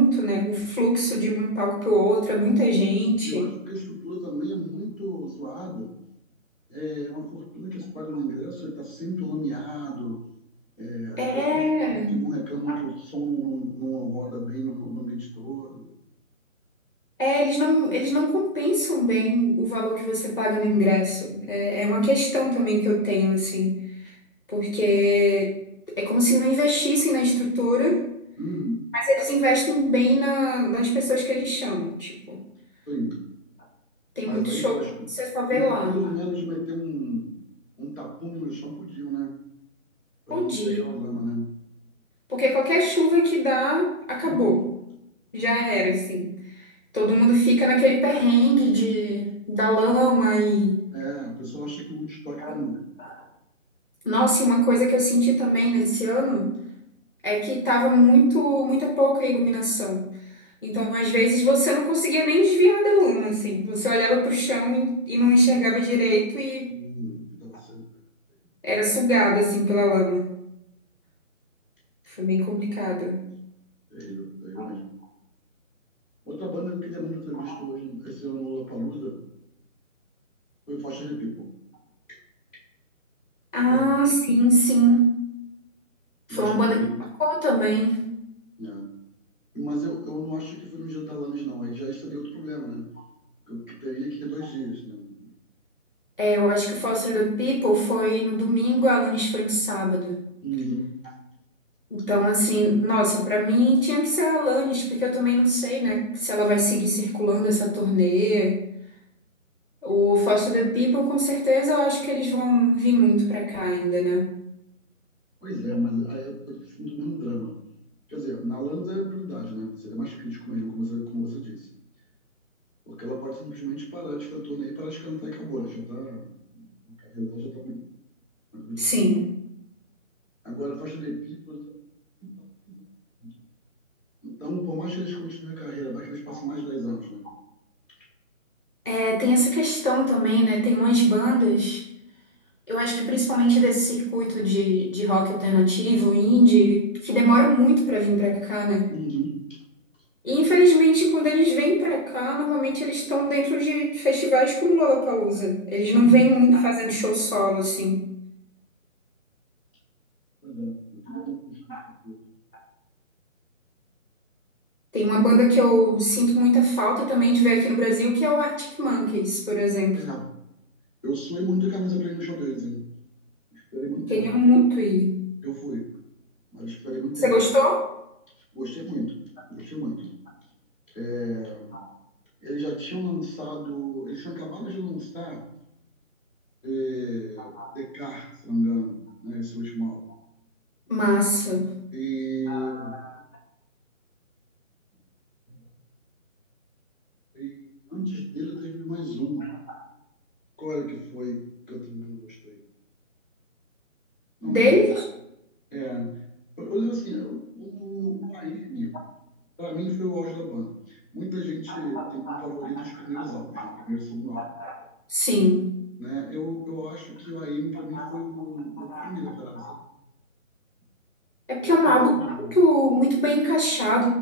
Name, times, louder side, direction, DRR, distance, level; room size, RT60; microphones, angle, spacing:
voice 1, 0.0-3.5 11.2-12.1 17.2-23.8 24.5-25.5 26.0-28.0 28.9-32.4 34.2-34.7 35.2-36.0 40.3-40.8 42.3-44.6 45.3-46.3 46.9-50.8 52.4-52.5 54.0-56.5 57.2-60.1 60.6-66.7 68.6-70.3 72.1-73.3 74.6-74.7 77.5-77.6 83.5-85.1 86.3-86.8 87.2-88.0 96.2-100.1 101.9-108.6 109.8-114.3 128.8-129.2 136.3-136.4 138.8-141.8 142.7-148.9 150.2-158.1 161.1-161.2 161.7-161.8 164.9-170.0 174.1-175.3 177.2-177.8 181.7-181.9 187.6-187.7 190.9-191.7 192.5-193.1 204.5-205.0 211.7-211.8 212.3-212.4 213.6-213.7 214.6-214.7 215.1-215.7 217.9-218.0 218.9-219.1 219.6-219.7 221.5-222.1 222.5-224.1, equal, 40° left, -3 dB, 0.8 m, -21 dB
voice 2, 3.2-5.9 6.7-10.2 10.8-11.6 11.9-15.9 28.4-28.8 32.9-33.2 34.2-35.1 35.5-37.4 37.8-39.3 40.3-41.5 44.2-44.5 50.9-52.9 66.7-67.8 73.9-74.9 76.2-79.2 80.7-81.5 83.6-83.8 86.3-86.9 88.6-88.9 89.5-92.9 93.5-95.3 100.4-101.0 115.4-117.6 118.1-121.7 122.9-127.8 128.5-129.0 130.4-131.6 132.2-132.8 133.2-133.3 134.2-137.2 148.9-149.4 156.0-156.2 160.4-161.8 162.0-162.1 169.9-170.3 171.0-172.9 173.5-174.3 175.4-175.9 176.5-177.4 178.5-179.2 179.5-180.1 180.9-181.8 182.4-185.4 186.6-190.1 191.9-192.9 195.5-195.6 197.3-199.5 200.6-202.6 204.4-204.7 205.7-206.2 206.6-208.9 209.6-214.4 216.0-219.8 221.6-222.5, equal, 10° left, -7 dB, 1.1 m, -32 dB
5.5 x 3.1 x 2.3 m, 0.80 s
figure-of-eight pair, 170°, 41 cm